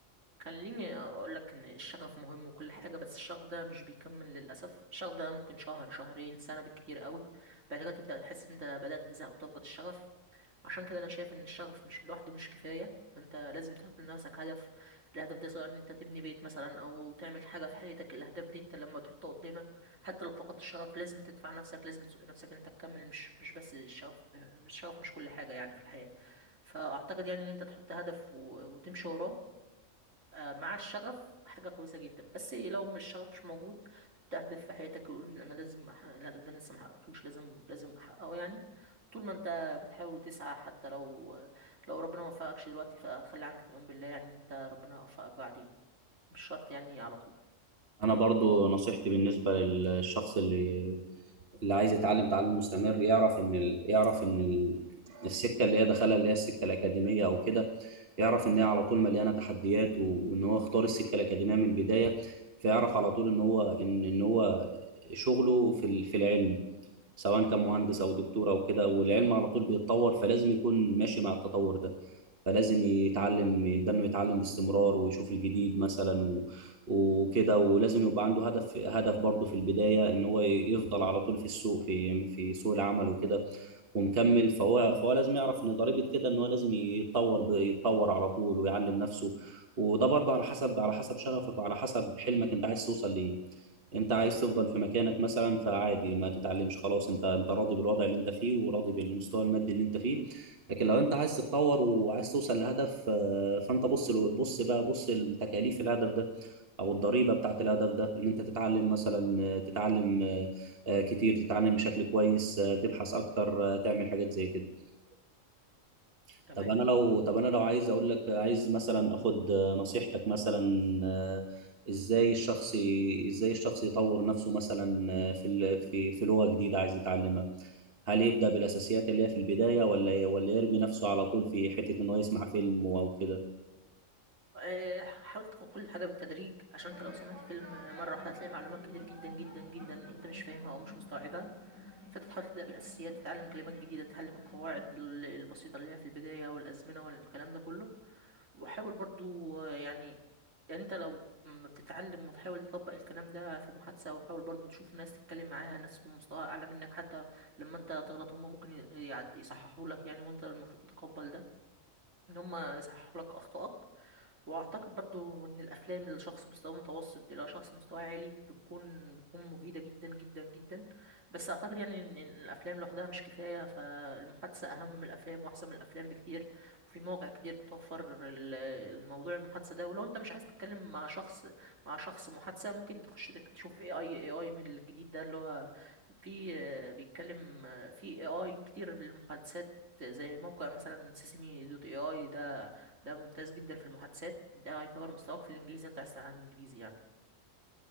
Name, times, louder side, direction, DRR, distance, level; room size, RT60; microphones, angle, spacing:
voice 1, 0.4-10.0 10.3-12.9 13.2-29.3 30.3-31.2 31.5-45.7 46.3-47.2 116.5-116.7 134.5-150.2 150.7-161.4 162.3-168.4 168.7-189.7 190.0-196.9, right 1 dB, 70° right, 1 dB, 2.6 m, -44 dB
voice 2, 48.0-51.0 51.6-54.8 55.1-64.8 65.1-66.6 67.2-71.9 72.5-93.4 93.9-114.6 116.3-127.7 128.1-133.4, right 3 dB, 50° right, 4 dB, 1.4 m, -29 dB
Walking Past Demonstration (Sri Lanka), 136.8-144.9, left 1 dB, 90° right, 7.4 m, -52 dB
17.5 x 11.5 x 6.2 m, 1.1 s
omnidirectional pair, 1.4 m